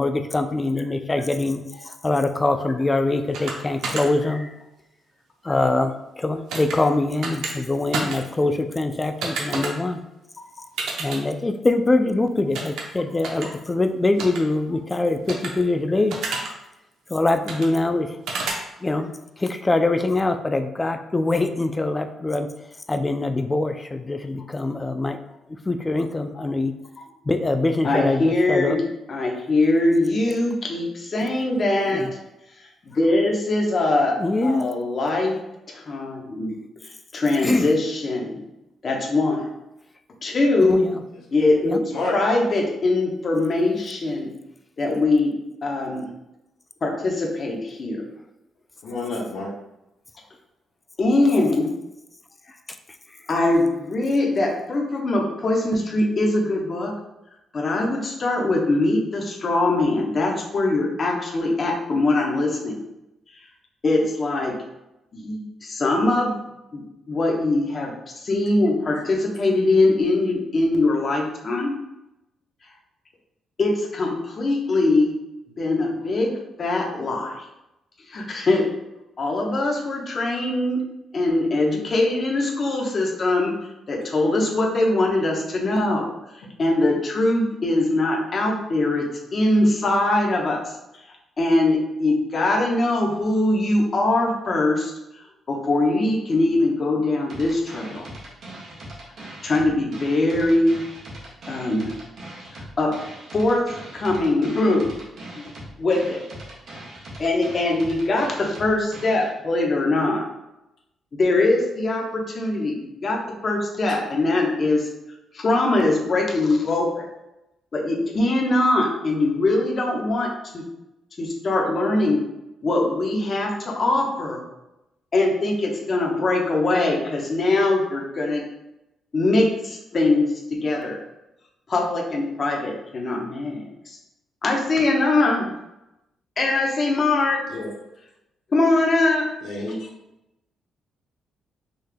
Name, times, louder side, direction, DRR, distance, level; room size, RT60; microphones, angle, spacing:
voice 1, 0.0-4.5 5.4-10.0 11.0-16.2 17.1-18.1 18.8-19.1 19.4-22.5 22.9-25.2 25.7-26.7 27.3-28.8 31.9-32.1 34.2-34.7 37.4-37.7 40.6-41.0 41.6-41.9, left 2 dB, 20° left, 8 dB, 0.4 m, -23 dB
sound 1, 3.3-3.5 3.8-4.0 6.5-6.8 7.2-7.5 7.9-8.2 9.2-9.7 10.8-11.2 12.5-12.8 13.2-13.5 14.2-14.4 15.3-15.5 16.1-16.5 17.5-17.7 18.3-18.6, right 4 dB, 85° right, 0.7 m, -28 dB
voice 2, 27.8-32.0 32.8-35.4 35.7-36.5 37.1-38.4 38.8-39.5 40.2-40.9 41.3-44.3 44.8-45.3 45.6-46.1 46.8-48.0 51.0-51.7 53.3-56.9 57.5-62.8 63.8-64.6 65.1-66.3 66.7-71.7 73.6-75.1 75.6-76.3 76.6-77.4 78.1-78.7 79.2-80.8 81.1-83.5 83.9-86.1 86.6-90.7 91.4-94.9 95.5-98.0 99.4-100.8 101.5-101.9 102.5-102.9 103.3-103.6 103.9-104.9 105.4-105.5 105.8-106.2 107.2-110.2 111.2-114.9 115.3-117.0 117.7-120.6 121.2-122.2 122.6-124.4 125.1-128.4 129.1-131.0 131.7-134.0 134.4-135.5 136.4-137.5 138.5-139.3, left 2 dB, 40° left, -1 dB, 1.0 m, -22 dB
voice 3, 48.8-49.5 68.9-69.0 137.5-137.7 139.4-139.9, left 2 dB, 75° left, -3 dB, 0.9 m, -29 dB
sound 2, 97.3-109.3, right 1 dB, 65° right, 1.5 m, -40 dB
5.4 x 3.3 x 2.2 m, 0.90 s
cardioid pair, 105°, 0 cm